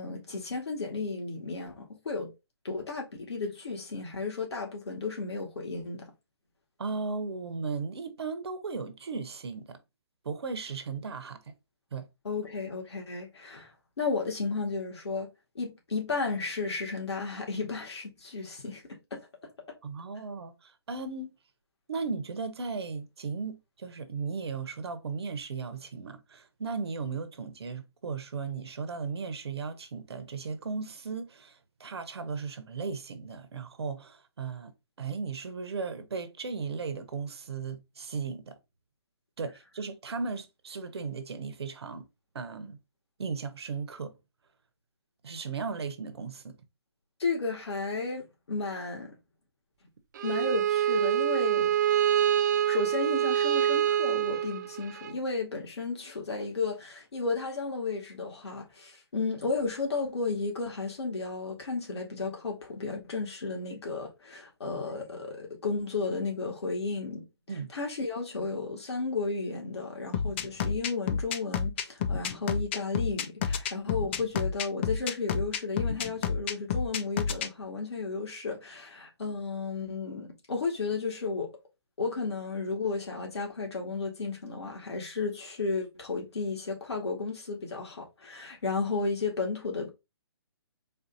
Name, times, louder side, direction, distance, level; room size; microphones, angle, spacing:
voice 1, 0.0-2.3 2.6-6.1 12.2-13.7 14.0-15.3 15.6-18.8 19.1-19.2 47.2-49.1 50.2-51.7 52.7-67.3 67.7-81.5 82.0-89.9, left 4 dB, 75° left, 2.0 m, -33 dB
voice 2, 6.8-9.8 10.2-11.5 11.9-12.1 19.8-21.3 21.9-34.7 35.0-38.6 39.4-42.1 42.3-42.8 43.2-44.1 45.2-46.6 67.5-67.7, right 5 dB, 75° right, 1.0 m, -36 dB
Bowed string instrument, 50.2-55.1, right 11 dB, 45° right, 0.4 m, -26 dB
sound 1, 70.1-77.5, left 6 dB, 25° left, 0.4 m, -29 dB
4.0 x 2.8 x 4.0 m
hypercardioid pair, 155°, 14 cm